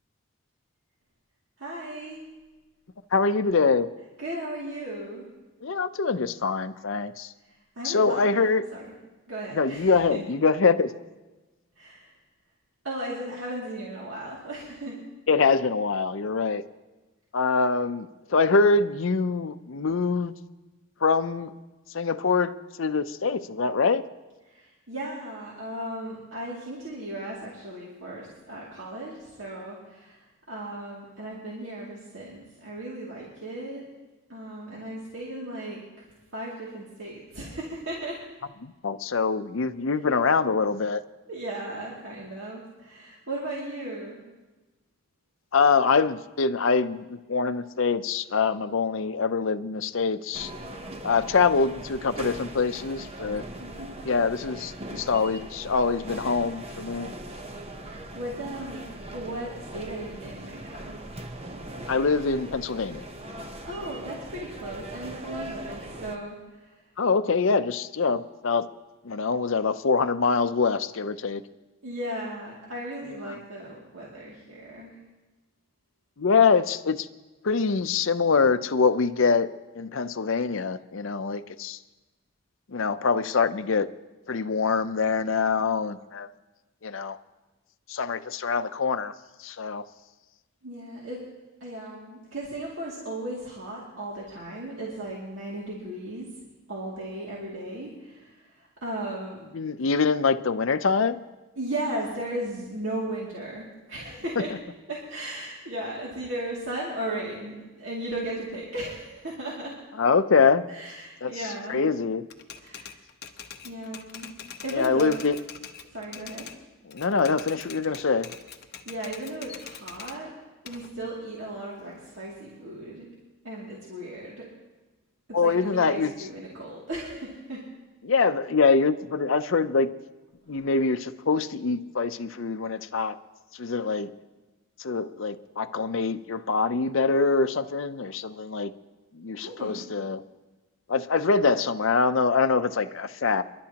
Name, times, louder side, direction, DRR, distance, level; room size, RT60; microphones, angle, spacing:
voice 1, 1.6-2.3 4.2-5.3 7.8-8.9 9.3-10.2 11.8-12.1 12.8-15.0 24.5-33.8 34.3-38.2 41.3-44.2 53.6-53.9 57.8-58.8 59.1-61.0 63.7-66.8 71.8-74.9 90.6-91.2 91.6-96.3 96.7-99.4 101.6-104.6 104.9-109.7 110.7-111.9 112.6-112.9 113.6-114.3 114.6-115.2 115.9-116.5 118.8-120.3 120.6-123.1 123.4-124.5 125.3-127.6 139.4-139.9, right 1 dB, 65° right, -5 dB, 2.5 m, -36 dB
voice 2, 3.1-3.9 5.6-7.3 7.8-8.6 9.5-10.9 15.3-16.6 17.3-20.3 21.0-21.5 21.9-22.5 22.8-24.0 38.6-41.0 45.5-50.5 51.0-53.4 54.0-57.1 61.9-63.1 67.0-68.7 69.0-71.4 73.2-73.3 76.2-77.1 77.4-79.5 79.8-81.8 82.7-83.9 84.3-86.3 86.8-87.2 87.9-89.1 89.4-89.9 99.5-101.2 104.4-104.5 110.0-110.7 111.2-111.3 111.7-112.2 114.7-115.4 116.9-118.3 125.3-126.1 128.0-129.9 130.5-133.2 133.6-134.1 134.8-138.7 139.1-140.2 140.9-143.4, left 4 dB, 65° left, 10 dB, 0.6 m, -24 dB
sound 1, 50.3-66.2, right 1 dB, 30° right, 0.9 m, -40 dB
Typewriter, 112.3-116.6 116.9-120.2 120.7-122.3, left 7 dB, 50° left, 1.0 m, -43 dB
30.0 x 11.5 x 2.9 m, 1.1 s
head